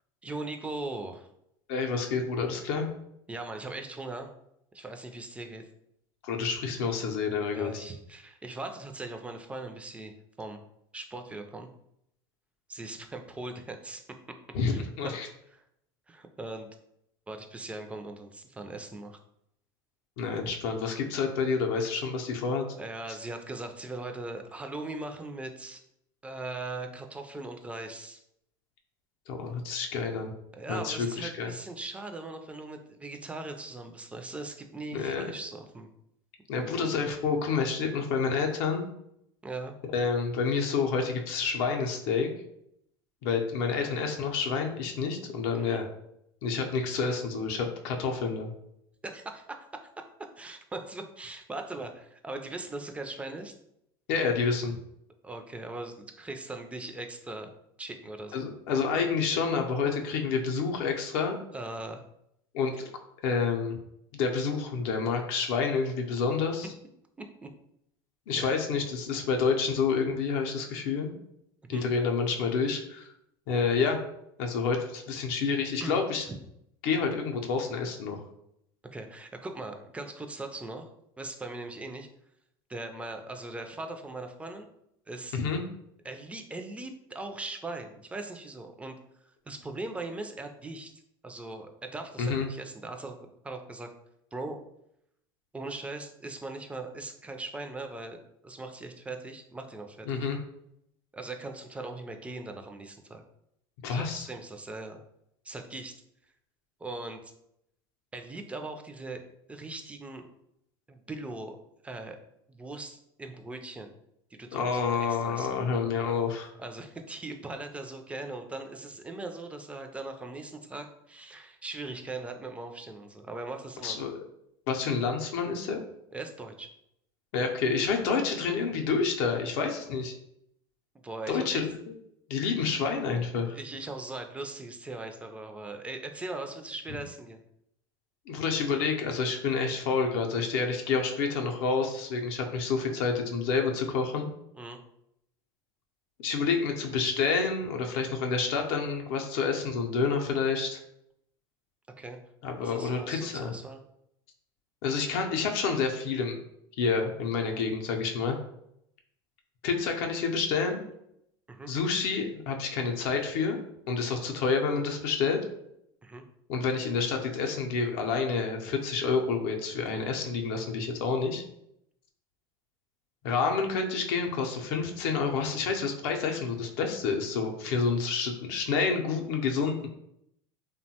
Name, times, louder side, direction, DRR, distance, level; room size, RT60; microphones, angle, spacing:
voice 1, 0.2-1.3 3.3-4.3 4.7-5.7 7.5-10.6 10.9-11.7 12.7-14.0 14.7-15.2 16.1-16.7 17.3-19.2 22.8-25.8 26.2-28.2 30.5-35.9 36.6-36.9 39.4-39.7 45.5-45.8 49.0-49.9 50.4-53.5 55.2-57.5 57.8-58.4 61.5-62.0 67.4-67.5 68.3-68.6 71.7-71.9 75.8-76.0 78.9-80.9 81.2-82.1 82.7-84.7 85.1-85.4 86.0-89.0 89.2-90.9 91.2-93.9 94.3-94.6 95.5-100.3 101.1-103.2 103.9-105.0 105.4-105.9 106.8-107.3 108.1-109.2 109.5-110.3 110.9-111.6 111.8-112.2 112.5-114.0 114.4-115.6 116.6-124.1 126.1-126.7 131.0-131.7 133.5-137.4 144.5-144.8 152.0-152.2 152.6-153.8 161.5-161.7 166.0-166.2, right 2 dB, 10° right, 5 dB, 0.3 m, -40 dB
voice 2, 1.7-2.9 6.2-7.8 14.5-15.3 20.2-22.7 29.3-30.3 30.7-31.5 34.9-35.3 36.5-38.9 39.9-42.3 43.2-45.9 46.4-48.5 54.1-54.7 58.3-61.4 62.5-62.9 63.2-63.8 64.1-66.7 68.3-71.1 71.7-73.1 73.5-74.0 74.4-76.3 76.8-78.2 85.3-85.6 92.2-92.5 100.1-100.4 103.8-104.3 114.5-116.5 123.8-124.2 124.7-125.8 127.3-130.1 131.3-131.9 132.3-133.6 138.3-144.3 146.2-150.8 152.4-153.5 154.8-156.4 156.8-158.4 159.6-160.8 161.7-163.6 163.9-165.4 166.5-171.4 173.2-179.9, left 5 dB, 70° left, 3 dB, 0.5 m, -28 dB
2.9 x 2.1 x 2.7 m, 0.76 s
supercardioid pair, 105°, 13 cm